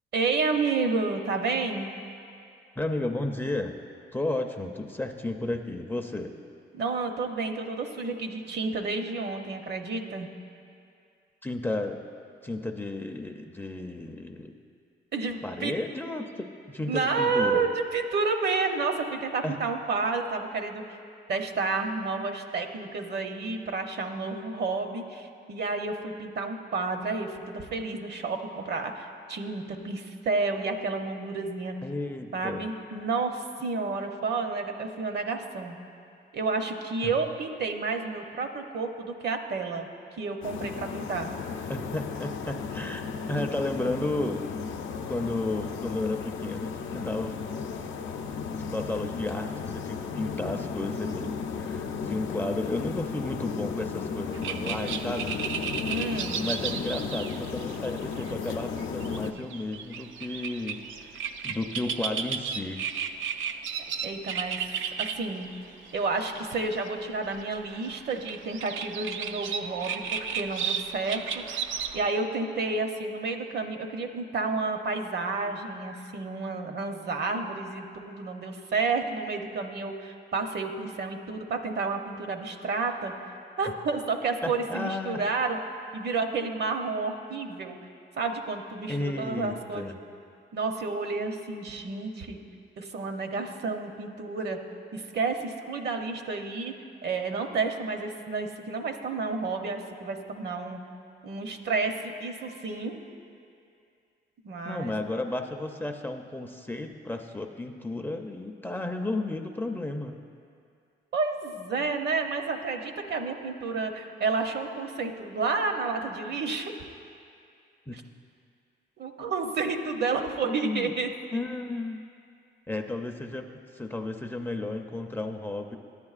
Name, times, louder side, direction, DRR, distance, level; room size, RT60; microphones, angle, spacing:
voice 1, 0.1-1.9 6.7-10.3 15.1-15.7 16.9-21.0 21.3-31.8 32.3-35.8 36.3-39.9 40.2-41.3 55.9-56.4 64.0-65.5 65.9-71.6 71.9-83.1 83.6-85.6 85.9-87.8 88.2-89.9 90.5-92.4 92.8-94.6 94.9-96.7 97.0-100.8 101.2-103.0 104.4-104.9 111.1-116.7 117.9-118.0 119.0-121.4, right 4 dB, 60° right, 5 dB, 0.7 m, -30 dB
voice 2, 2.8-3.8 4.1-6.3 11.4-12.0 12.4-14.5 15.4-17.7 19.4-19.6 31.8-32.7 37.0-37.2 40.6-40.9 41.7-44.5 45.1-47.5 48.6-55.3 56.3-61.1 61.4-62.9 84.4-85.2 88.9-89.9 104.6-110.2 117.9-118.0 120.5-120.9 121.3-122.0 122.7-125.8, left 2 dB, 10° left, 3 dB, 0.4 m, -33 dB
sound 1, 40.4-59.3, left 5 dB, 80° left, 0.5 m, -34 dB
sound 2, 54.3-65.2 65.5-65.6 65.8-72.0, right 7 dB, 85° right, 0.4 m, -34 dB
13.0 x 9.6 x 2.4 m, 2.4 s
cardioid pair, 95°, 19 cm